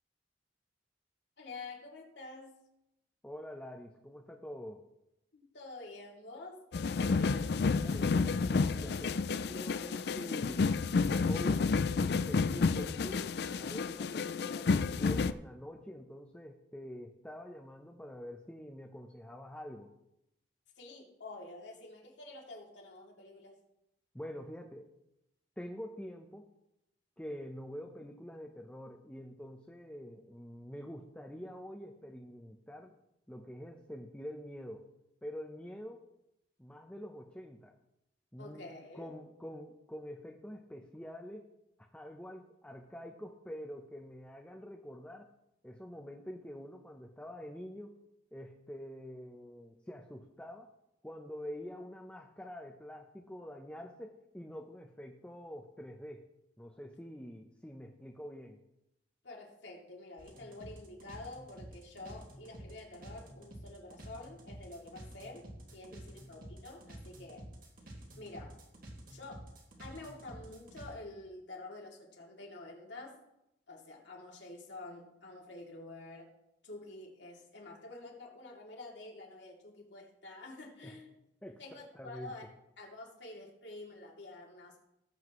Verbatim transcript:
Hola, ¿cómo estás? Hola Laris, ¿cómo está todo? ¿Todo bien, vos? Dale, fíjate, nuevamente hoy estoy pensando a ver qué hacer en la noche, entonces te estaba llamando para ver si me aconsejabas algo. Sí, obvio. Decime, ¿qué géneros te gustan a vos de películas? Bueno, fíjate, tengo tiempo que no veo películas de terror y entonces mm, me gustaría hoy experimentar lo que es el sentir el miedo, pero el miedo más de los ochenta, Ok. mm, con, con, con efectos especiales, algo al- arcaicos, pero que me hagan recordar esos momentos en que uno cuando estaba de niño este, se asustaba cuando veía una máscara de plástico dañarse y no con efectos tres D. No sé si, si me explico bien. Perfecto. Y mira, viste el lugar indicado porque yo y las películas de terror, un solo corazón, es de lo que más sé y es mi cine favorito. Así que, mira, yo, a mí me gusta mucho el terror de los ochenta y noventa. O sea, amo Jason, amo Freddy Krueger. Chucky es, es más, tengo una una remera de la novia de Chucky puesta. Tengo tatuado Exactamente. a, a Ghostface de Scream en la pierna.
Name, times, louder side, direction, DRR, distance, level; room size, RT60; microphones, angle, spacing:
voice 1, 1.4-2.5 5.3-7.5 20.8-23.6 38.4-39.1 59.2-67.5 67.9-68.6 69.1-69.5 69.8-73.2 73.7-76.3 76.6-81.1 81.6-82.5 82.8-84.8, left 2 dB, 80° left, -2 dB, 2.8 m, -48 dB
voice 2, 3.2-4.8 7.8-10.7 11.3-11.7 12.0-13.3 13.6-19.9 24.1-24.9 25.6-26.5 27.2-32.9 33.3-34.8 35.2-36.1 36.6-37.7 38.3-38.7 38.9-41.5 41.8-45.3 45.6-48.0 48.3-50.7 51.0-56.3 56.6-58.6 65.9-66.0 80.8-80.9 81.4-81.6 81.9-82.3, equal, 5° left, 2 dB, 0.8 m, -46 dB
sound 1, 6.7-15.3, left 4 dB, 60° left, 0.4 m, -30 dB
sound 2, 60.2-70.9, right 1 dB, 50° right, 2.2 m, -50 dB
18.0 x 7.9 x 3.1 m, 0.86 s
head